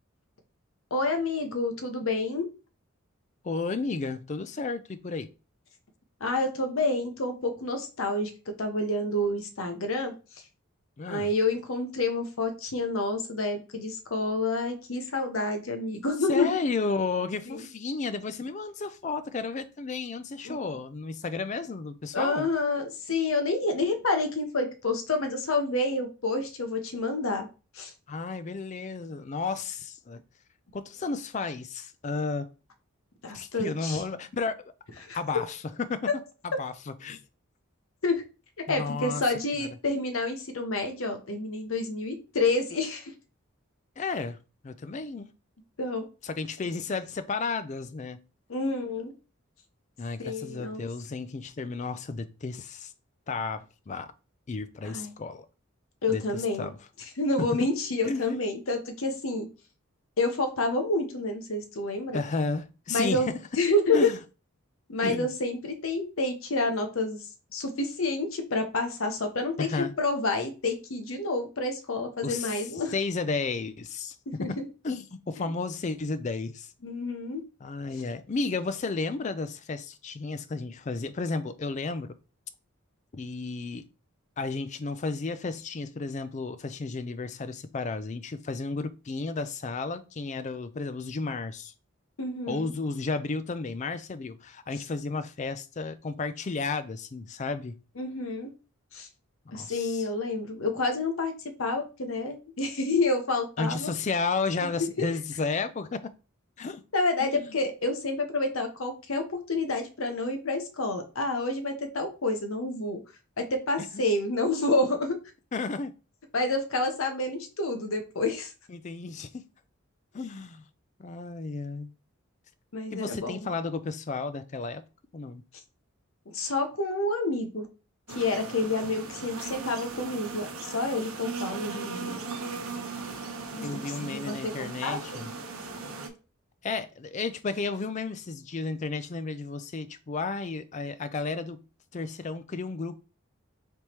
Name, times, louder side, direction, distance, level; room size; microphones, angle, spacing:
voice 1, 0.9-2.5 6.2-8.3 8.6-10.1 11.1-16.5 20.4-20.6 22.1-27.5 27.7-27.9 33.2-34.0 35.0-35.2 38.0-38.2 38.7-43.1 45.8-46.0 48.5-49.1 50.2-50.9 54.8-55.1 56.0-56.7 57.2-59.5 60.2-62.2 62.9-63.3 63.6-64.1 64.9-67.2 67.5-72.9 74.3-74.7 76.8-77.4 92.2-92.7 98.0-98.5 98.9-99.1 99.5-101.3 101.6-103.9 104.8-105.1 106.9-113.0 113.4-115.2 116.3-118.5 122.7-123.4 126.3-127.7 128.1-132.2 133.5-133.7 134.0-135.2, left 2 dB, 80° left, 0.9 m, -28 dB
voice 2, 3.4-5.3 11.0-11.3 16.3-22.5 28.1-30.2 30.7-32.5 33.3-34.6 35.1-36.0 36.4-37.2 38.7-39.2 39.6-39.7 44.0-45.3 46.2-48.2 50.0-52.9 53.3-54.1 54.5-55.5 56.1-56.9 57.4-57.5 58.0-58.4 62.1-63.3 63.9-64.2 65.0-65.3 69.6-69.9 72.2-74.6 74.8-76.7 77.6-82.2 83.1-83.9 84.4-91.7 92.5-97.8 99.5-100.1 103.6-106.0 106.6-106.8 107.2-107.6 113.8-114.0 115.5-115.9 118.7-119.4 120.1-120.6 121.0-121.9 122.9-124.8 125.1-125.4 133.6-135.3 136.6-141.6 141.9-142.9, left 4 dB, 35° left, 0.4 m, -33 dB
sound 1, 128.1-136.1, right 4 dB, 85° right, 0.8 m, -38 dB
3.4 x 3.0 x 4.3 m
head